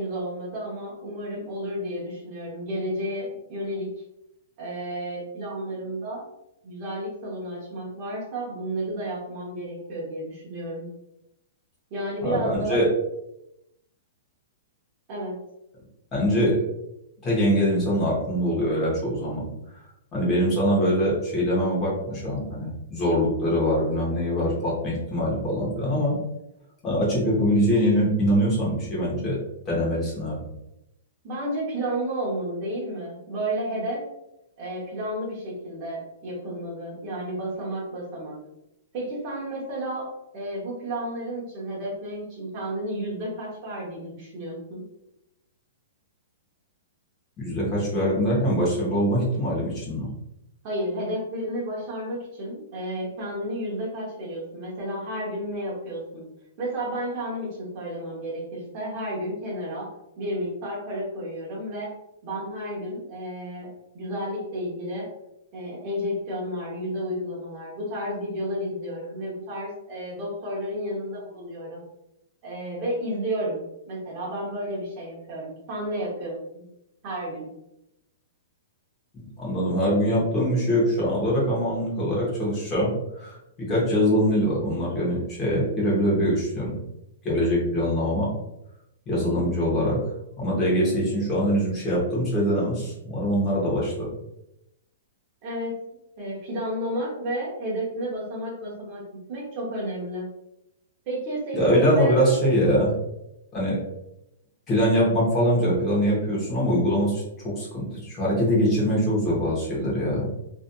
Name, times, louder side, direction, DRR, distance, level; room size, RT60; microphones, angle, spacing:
voice 1, 0.0-3.9 4.6-6.2 6.6-10.9 11.9-12.8 15.1-15.4 31.2-34.0 34.6-38.4 38.9-40.1 40.3-44.8 50.6-56.3 56.6-59.9 60.2-61.9 62.2-63.7 63.9-65.1 65.5-71.8 72.4-76.6 77.0-77.5 95.4-95.7 96.2-100.3 101.1-102.4, right 1 dB, 25° right, -5 dB, 0.8 m, -31 dB
voice 2, 12.2-12.8 16.1-16.6 17.2-19.5 20.1-26.2 26.8-29.4 29.7-30.4 47.4-50.1 79.1-82.9 83.2-86.8 87.2-88.3 89.1-90.0 90.4-94.1 101.5-102.9 103.5-103.8 104.7-107.2 107.5-110.3, equal, 15° left, -7 dB, 0.8 m, -23 dB
2.7 x 2.4 x 2.2 m, 0.86 s
hypercardioid pair, 180°, 0 cm